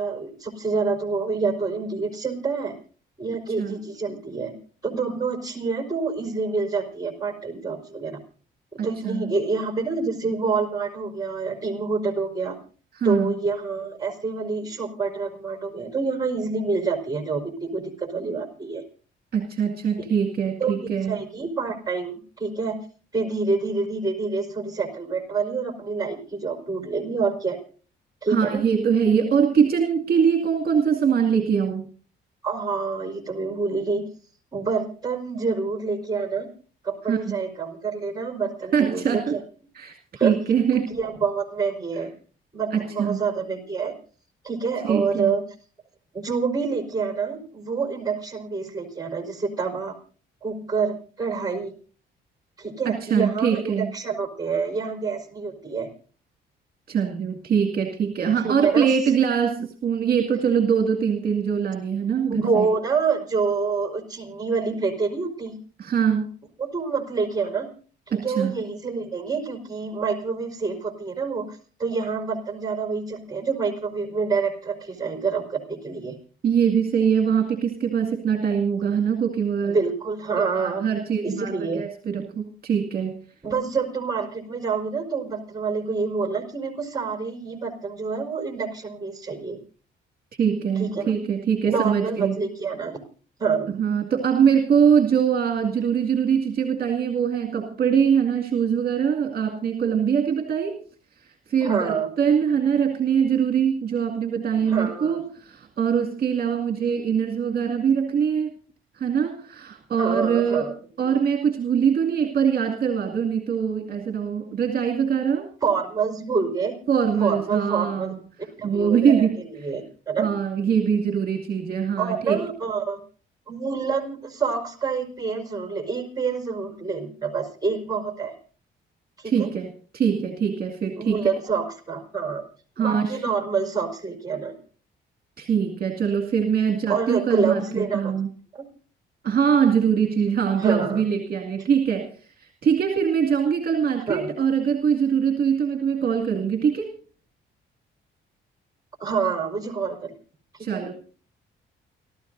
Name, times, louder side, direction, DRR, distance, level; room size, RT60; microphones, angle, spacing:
voice 1, 0.0-2.7 3.2-4.5 4.8-8.2 8.7-12.6 13.0-18.8 20.6-22.8 23.1-27.6 28.2-28.6 32.4-34.0 34.5-36.5 36.8-39.4 40.2-40.4 40.7-42.1 42.5-43.9 44.4-45.4 46.1-50.0 50.4-51.7 52.6-55.9 58.4-59.0 62.3-65.6 66.6-67.7 68.1-76.1 79.6-80.8 81.2-81.8 83.4-89.6 90.8-91.1 91.6-93.0 93.4-93.7 101.6-102.1 104.7-105.2 110.0-110.7 111.0-111.2 115.6-116.8 117.2-118.1 118.6-120.3 122.0-123.0 123.5-128.3 129.2-129.5 131.0-132.4 132.8-134.5 136.9-138.1 138.5-138.6 140.6-141.0 144.1-144.3 149.0-150.1 150.5-150.9, right 4 dB, 20° right, 5 dB, 4.6 m, -27 dB
voice 2, 8.8-9.3 12.9-13.3 19.3-21.2 28.3-31.9 37.1-37.4 38.7-39.4 39.7-39.9 40.2-40.8 42.7-43.2 44.8-45.3 52.9-53.9 56.9-62.7 65.8-66.3 68.1-68.6 76.4-79.8 80.4-83.2 90.4-92.4 93.8-100.8 101.5-108.5 108.9-115.5 116.9-118.2 118.6-119.4 120.2-122.4 129.2-131.3 132.8-133.2 135.4-138.3 139.2-142.1 142.4-146.9 150.6-150.9, right 7 dB, 50° right, 3 dB, 2.2 m, -23 dB
29.0 x 13.0 x 2.6 m, 0.39 s
cardioid pair, 90°, 20 cm